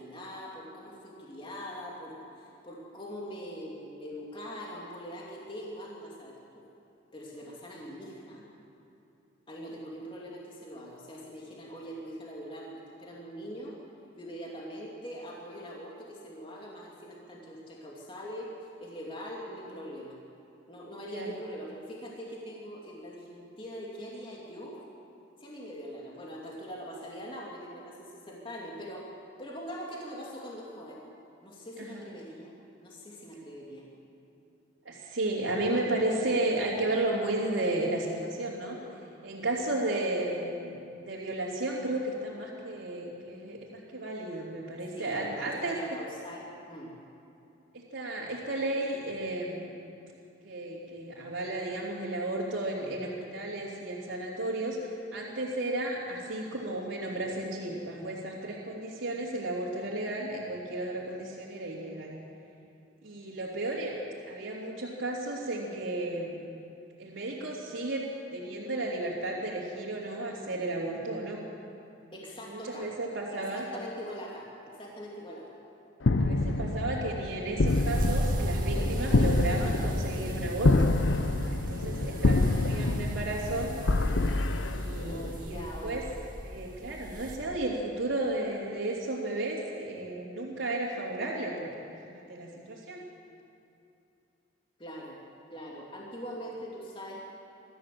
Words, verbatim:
por cómo fui criada, por, por cómo me, me educaron, por la edad que tengo, algo más sabe. Pero si le pasara a mi hija, ahí no tengo ningún problema en que se lo haga. O sea, si me dijeran, oye, tu hija la violaron, está esperando un niño, yo inmediatamente apoyo el aborto, que se lo haga, más encima están chanchas causales, es legal, no hay problema. No, no haría ningún problema. Fíjate que tengo en la disyuntiva de qué haría yo si a mí me violaran. Bueno, a esta altura no pasaría nada, porque me pasé sesenta años, pero, pero pongamos que esto me pasó cuando joven. No sé si me atrevería, no sé si me atrevería. Sí, a mí me parece, hay que verlo muy desde la situación, ¿no? En casos de, de violación creo que está más que, que es más que válido, me parece. Sí, antes esta, esta ley eh, que, que avala, digamos, el aborto en, en hospitales y en sanatorios, antes era así como me nombras en Chile, bajo esas tres condiciones el aborto era legal, en cualquier otra condición era ilegal. Y lo peor es, había muchos casos en que el médico sigue teniendo la libertad de elegir o no hacer el aborto o no. Exacto. Muchas veces pasaba. Exactamente igual acá. Exactamente igual acá. A veces pasaba que ni en esos casos las víctimas lograban conseguir un aborto. Entonces tenían un embarazo y, y después, eh, claro, no deseado, y el futuro de, de esos bebés eh, nunca era favorable de la situación. Claro, claro. Antiguamente, tú sabes,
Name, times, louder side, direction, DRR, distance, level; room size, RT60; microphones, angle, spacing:
voice 1, 0.0-6.7 7.1-8.4 9.5-13.8 14.2-18.5 18.8-20.2 20.7-24.8 25.4-29.1 29.4-31.0 31.4-32.5 32.8-33.9 45.0-46.9 72.1-72.9 73.3-75.6 82.8-83.1 85.0-86.0 94.8-95.2 95.5-97.3, equal, 25° left, -3 dB, 2.7 m, -42 dB
voice 2, 34.8-38.8 39.2-45.8 47.7-49.7 50.4-62.1 63.0-63.9 64.3-66.5 67.0-68.0 68.3-71.4 72.5-73.6 76.2-80.9 81.5-83.7 84.6-86.0 86.4-93.0, right 2 dB, 90° right, -8 dB, 3.1 m, -33 dB
sound 1, 76.0-85.5, left 2 dB, 80° left, 0.8 m, -27 dB
sound 2, 77.7-87.4, equal, 45° right, 2.1 m, -36 dB
24.0 x 14.0 x 7.8 m, 2.7 s
head